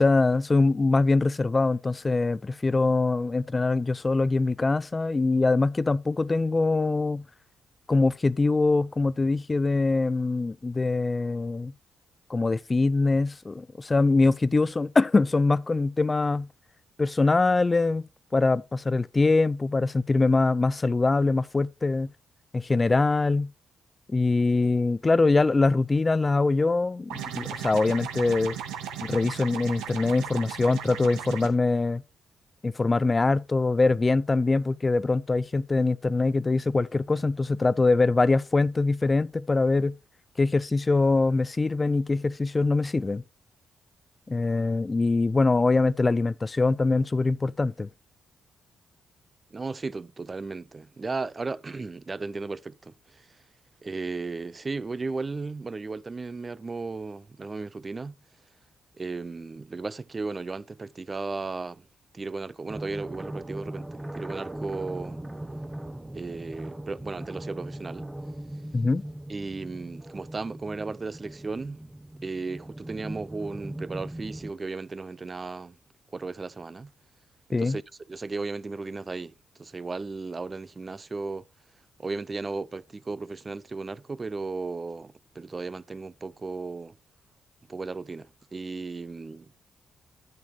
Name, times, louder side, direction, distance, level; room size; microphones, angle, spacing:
voice 1, 0.0-7.2 7.9-11.7 12.3-16.5 17.0-22.1 22.5-23.5 24.1-28.6 29.0-32.0 32.6-39.9 40.4-43.2 44.3-47.9 68.7-69.0 77.5-77.8, left 3 dB, 30° left, 0.4 m, -23 dB
sound 1, 27.1-31.5, right 9 dB, 85° right, 1.1 m, -36 dB
voice 2, 49.5-53.3 53.8-58.2 59.0-61.9 62.1-65.2 66.1-68.1 69.3-71.8 72.2-75.8 76.1-76.9 77.5-77.8 78.1-79.3 79.6-81.4 82.0-86.9 87.7-89.5, right 3 dB, 35° right, 0.5 m, -35 dB
sound 2, 62.7-74.5, right 1 dB, 15° right, 1.0 m, -39 dB
10.5 x 8.3 x 3.1 m
hypercardioid pair, 50°, 0 cm